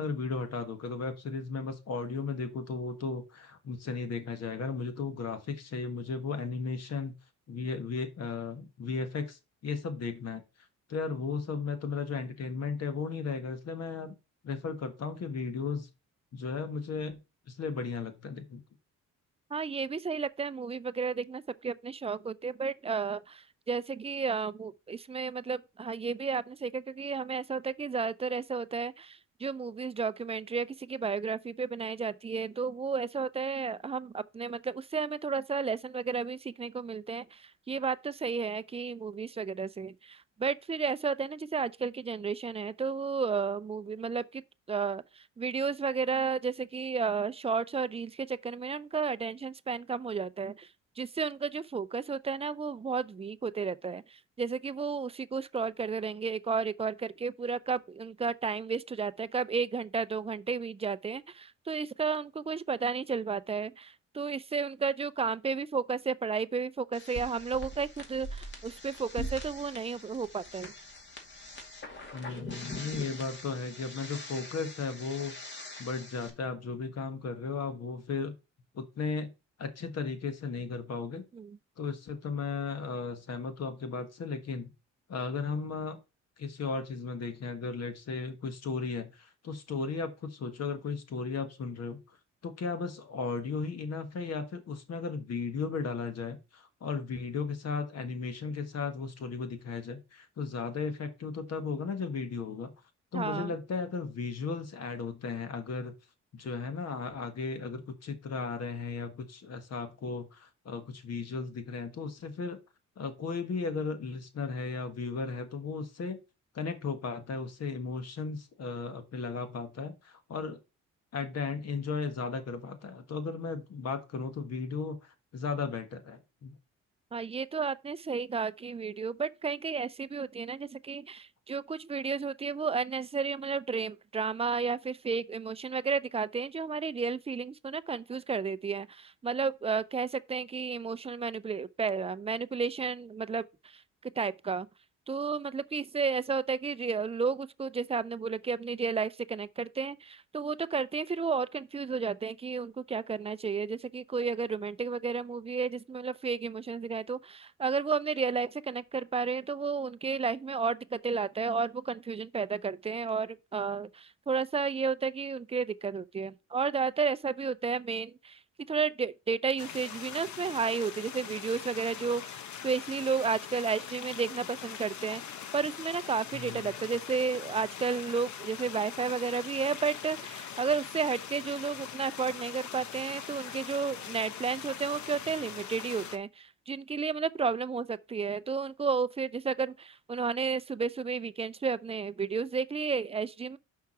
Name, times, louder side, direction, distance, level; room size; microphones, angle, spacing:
voice 1, 0.0-7.1 7.5-10.4 10.9-14.2 14.4-15.9 16.3-17.2 17.5-18.6 72.1-75.3 75.8-78.3 78.7-79.3 79.6-81.2 81.8-84.7 85.1-86.0 86.4-92.2 92.4-102.7 103.1-105.9 106.3-112.6 113.0-116.2 116.5-120.6 121.1-126.5 176.3-176.6, left 4 dB, 55° left, 1.6 m, -35 dB
voice 2, 19.5-44.4 44.7-50.7 51.0-70.7 81.3-81.6 103.1-103.5 127.1-143.8 144.2-144.7 145.1-168.4 168.7-172.2 172.6-175.2 175.5-193.6, right 5 dB, 20° right, 0.4 m, -32 dB
sound 1, 66.9-76.3, left 1 dB, 40° left, 2.3 m, -43 dB
sound 2, 169.6-186.2, left 9 dB, 70° left, 0.9 m, -42 dB
5.8 x 4.7 x 5.6 m
cardioid pair, 90°, 30 cm